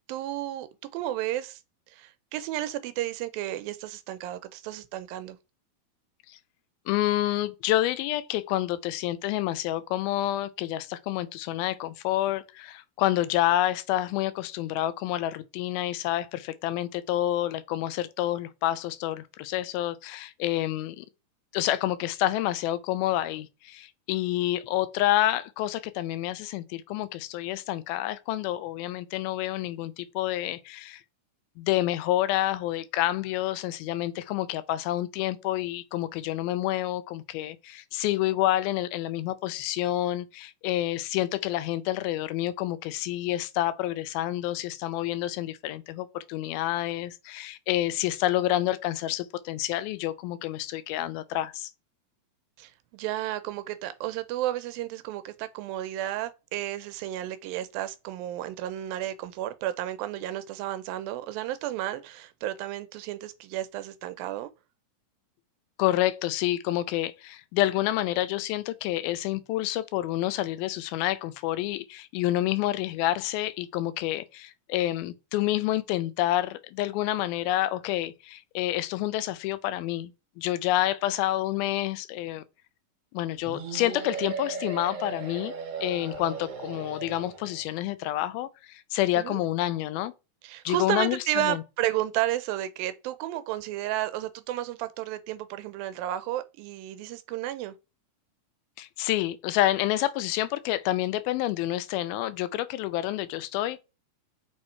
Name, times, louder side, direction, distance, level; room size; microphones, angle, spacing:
voice 1, 0.1-1.6 1.9-5.4 52.6-64.5 89.2-89.4 90.4-97.7, right 14 dB, 80° right, 2.2 m, -32 dB
voice 2, 6.9-21.1 21.5-31.0 31.6-51.7 65.8-80.1 80.4-82.4 83.1-85.5 85.8-90.1 90.7-91.6 98.8-103.8, left 14 dB, 85° left, 2.4 m, -28 dB
sound 1, 83.4-87.6, right 4 dB, 65° right, 1.6 m, -36 dB
6.3 x 3.7 x 4.3 m
omnidirectional pair, 4.3 m